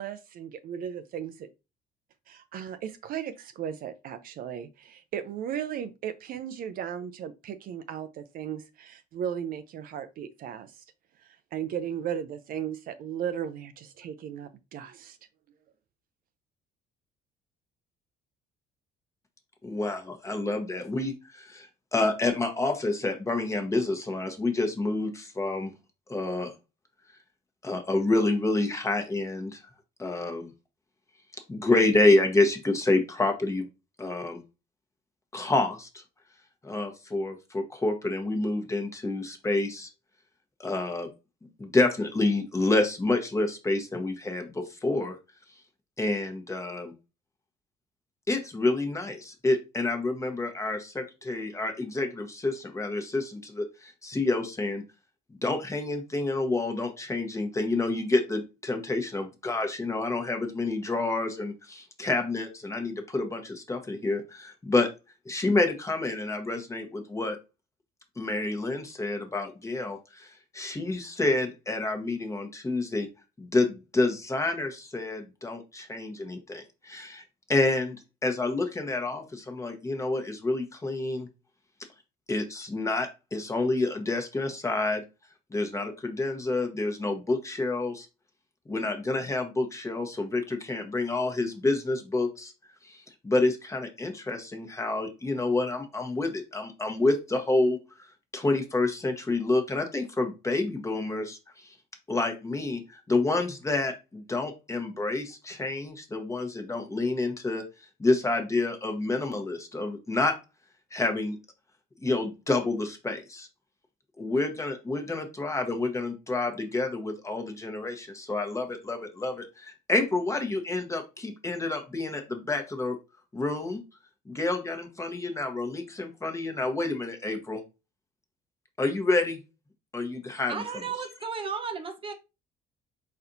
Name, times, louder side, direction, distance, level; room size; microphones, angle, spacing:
voice 1, 0.0-1.5 2.3-10.8 11.2-15.2, right 9 dB, 60° right, 0.5 m, -36 dB
voice 2, 19.6-21.7 21.9-25.7 26.1-26.5 27.6-29.6 30.0-30.5 31.5-33.7 34.0-34.4 35.3-35.9 36.6-39.9 40.6-41.1 41.6-45.2 46.0-46.9 48.3-54.8 55.4-64.9 65.3-67.4 68.2-70.3 70.5-73.1 73.4-77.2 77.5-78.0 78.2-81.3 82.3-85.0 85.5-88.1 88.7-92.5 92.8-93.0 93.2-97.8 98.3-101.4 102.1-107.6 108.0-110.4 110.9-111.4 112.0-113.5 114.2-123.0 123.3-123.8 124.3-127.6 128.8-129.4 129.9-130.8, left 2 dB, 15° left, 1.0 m, -28 dB
voice 3, 130.5-132.1, right 5 dB, 30° right, 0.9 m, -34 dB
4.2 x 4.1 x 2.6 m
cardioid pair, 110°, 17 cm